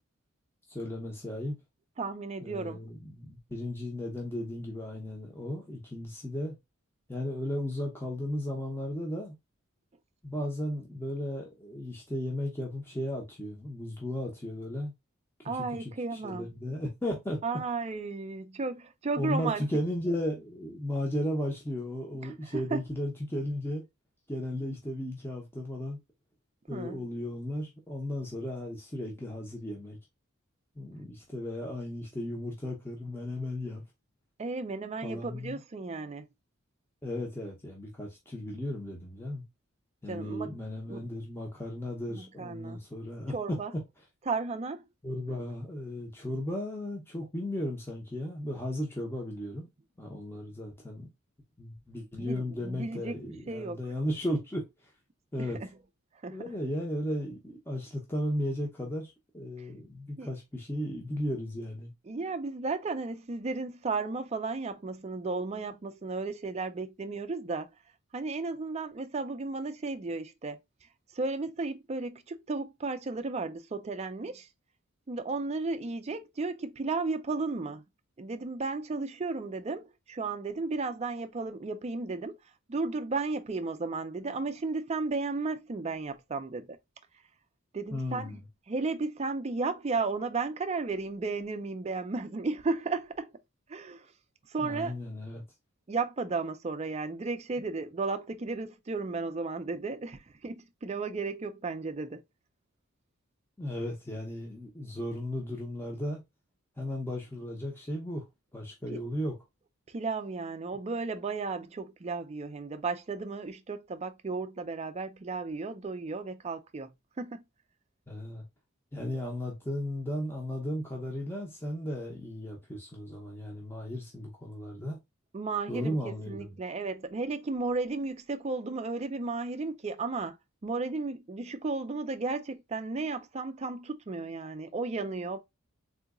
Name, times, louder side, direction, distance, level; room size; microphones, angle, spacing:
voice 1, 0.7-1.6 2.4-6.5 7.1-9.3 10.2-14.9 15.4-15.5 16.1-17.4 19.2-23.8 24.3-26.0 26.7-30.0 30.8-33.8 35.0-35.6 37.0-39.4 40.0-43.6 45.0-49.7 50.0-51.1 51.6-54.9 55.3-55.6 56.3-61.9 87.9-88.4 94.6-95.4 103.6-106.2 106.8-108.3 108.5-109.3 118.1-118.4 118.9-125.0 125.7-126.5, left 1 dB, 10° left, 0.7 m, -35 dB
voice 2, 2.0-2.8 15.4-16.5 17.4-19.6 22.2-22.8 26.7-27.0 34.4-36.3 40.1-40.5 40.9-41.1 42.1-42.8 43.3-43.7 44.3-44.9 52.2-53.2 53.5-53.8 55.4-55.7 56.2-56.5 60.2-60.3 62.1-67.7 68.1-70.6 71.1-74.5 75.1-77.8 78.2-82.3 82.7-86.8 87.7-88.3 88.7-93.3 93.7-94.1 94.5-95.0 95.9-102.2 108.9-109.0 109.9-117.4 125.3-130.4 130.6-135.4, right 3 dB, 30° right, 0.4 m, -34 dB
3.8 x 2.7 x 2.3 m
head